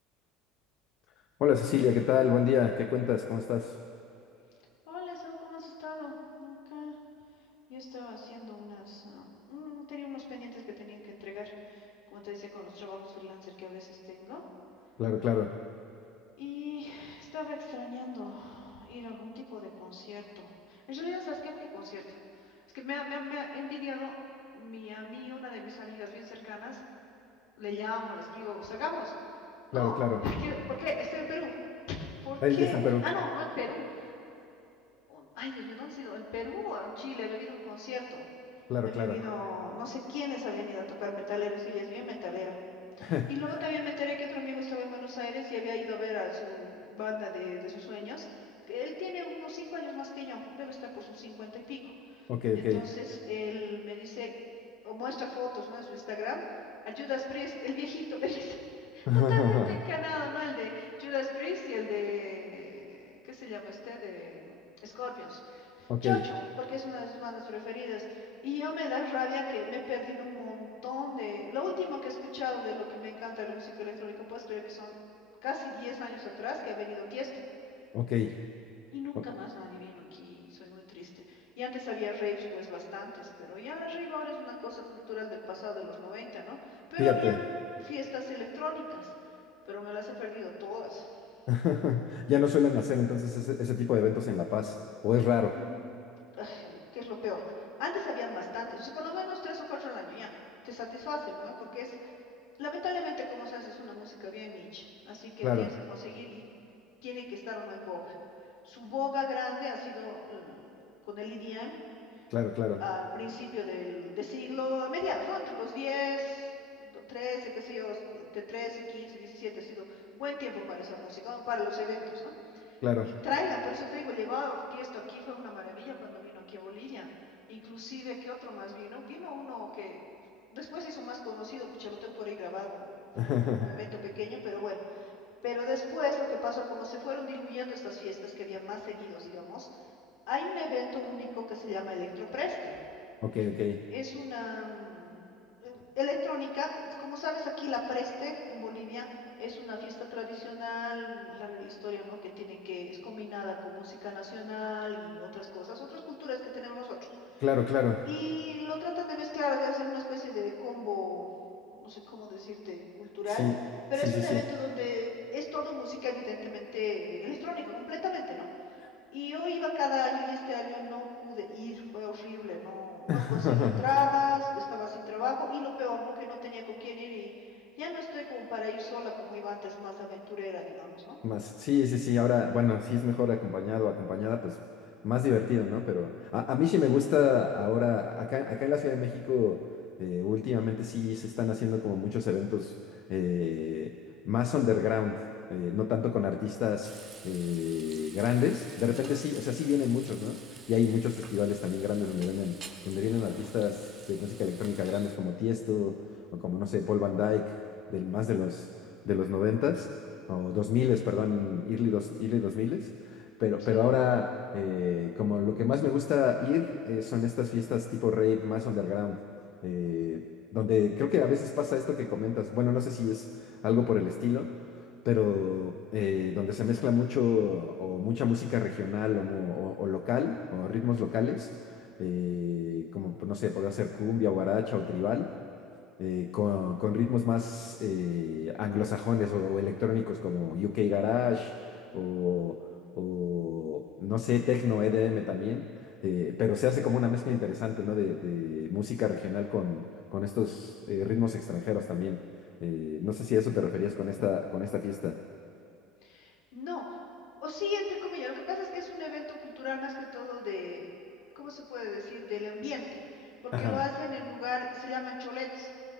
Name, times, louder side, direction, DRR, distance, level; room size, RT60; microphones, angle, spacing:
voice 1, 1.4-3.8 15.0-15.5 29.7-30.2 32.4-33.0 38.7-39.2 43.0-43.3 52.3-52.8 59.1-59.8 65.9-66.2 77.9-78.4 79.1-79.2 87.0-87.4 91.5-94.8 95.0-95.5 105.4-105.7 112.3-112.8 122.8-123.1 133.1-133.7 143.2-143.8 157.4-158.0 163.3-163.6 164.0-164.4 173.1-173.8 181.2-184.6 185.0-189.6 190.0-193.9 194.2-195.2 195.5-196.9 197.2-202.6 202.8-206.0 206.3-207.6 207.9-208.7 209.0-209.9 210.3-219.2 219.6-220.2 220.5-235.3 236.0-242.6 242.9-249.8 250.1-252.2 252.6-255.2 263.5-263.9, left 9 dB, 60° left, 5 dB, 0.7 m, -29 dB
voice 2, 4.9-6.9 7.7-11.8 12.1-14.4 16.4-22.2 22.4-24.1 24.5-26.8 27.6-29.1 29.7-30.0 30.2-31.6 31.9-34.1 35.1-38.2 38.8-42.6 43.0-48.2 48.7-52.3 52.5-54.3 54.8-56.6 56.8-58.6 58.9-64.6 64.8-74.9 75.4-77.4 78.9-87.4 87.8-89.1 89.7-91.1 95.5-95.7 96.4-100.3 100.6-102.1 102.6-106.5 107.0-108.1 108.6-111.8 112.8-122.8 123.0-127.1 127.5-130.0 130.5-135.1 135.4-139.7 140.3-142.8 143.9-145.3 145.6-149.1 149.4-157.0 157.3-157.4 158.1-161.3 161.7-163.5 163.9-168.8 169.1-177.3 177.8-181.2 213.7-213.9 256.0-257.0 257.4-260.9 261.3-265.7, left 4 dB, 80° left, 0 dB, 2.8 m, -37 dB
Frying (food), 196.8-205.2, right 5 dB, 35° right, 1.4 m, -50 dB
19.0 x 19.0 x 3.5 m, 2.7 s
supercardioid pair, 105°, 0 cm